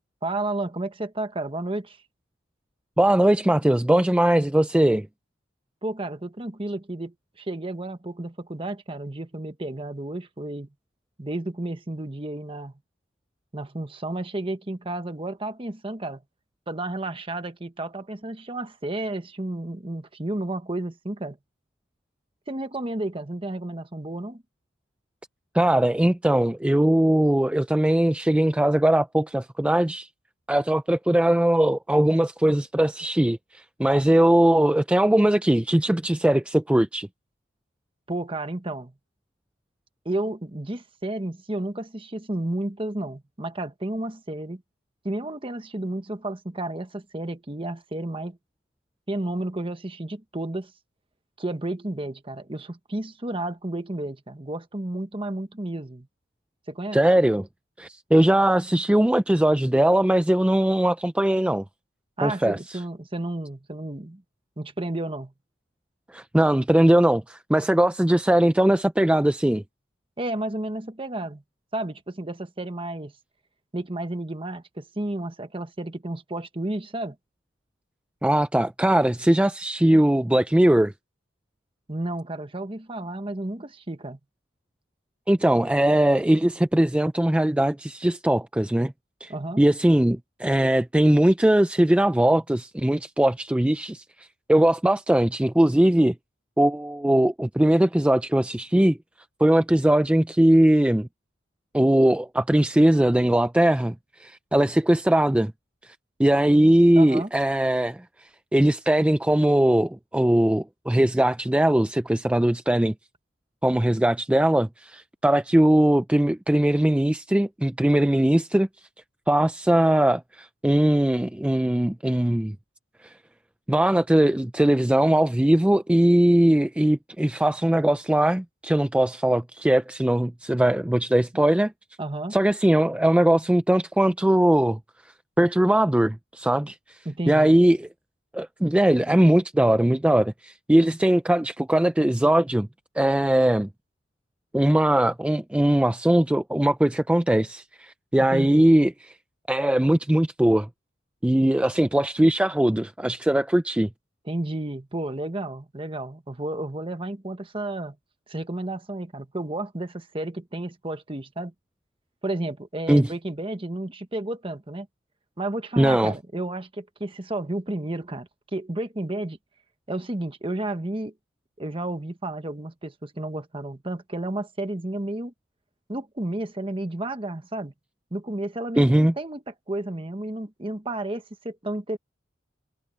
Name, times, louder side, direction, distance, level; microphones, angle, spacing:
voice 1, 0.2-2.0 5.8-10.7 11.2-12.7 13.5-16.2 16.7-21.4 22.5-24.4 38.1-38.9 40.0-44.6 45.0-48.4 49.1-50.7 51.4-56.1 56.7-57.0 62.2-64.2 64.6-65.3 70.2-71.4 71.7-73.1 73.7-77.2 81.9-84.2 89.3-89.6 106.9-107.3 132.0-132.4 137.0-137.6 148.2-148.6 154.2-157.9 158.3-161.5 162.2-164.9 165.4-169.4 169.9-171.1 171.6-175.3 175.9-177.7 178.1-182.0, right 1 dB, 25° right, 1.2 m, -32 dB
voice 2, 3.0-5.1 25.5-30.1 30.5-37.1 56.9-57.5 57.8-61.6 62.2-62.8 66.1-69.6 78.2-80.9 85.3-88.9 89.2-96.1 96.6-99.0 99.4-101.1 101.7-103.9 104.2-105.5 105.8-112.9 113.6-118.7 119.3-122.6 123.0-123.1 123.7-131.7 132.3-134.8 135.4-137.0 137.3-137.9 138.3-142.7 143.0-143.7 144.5-149.1 149.5-150.7 151.2-153.9 162.9-163.1 165.8-166.1 178.8-179.1, right 1 dB, 5° right, 0.3 m, -20 dB
head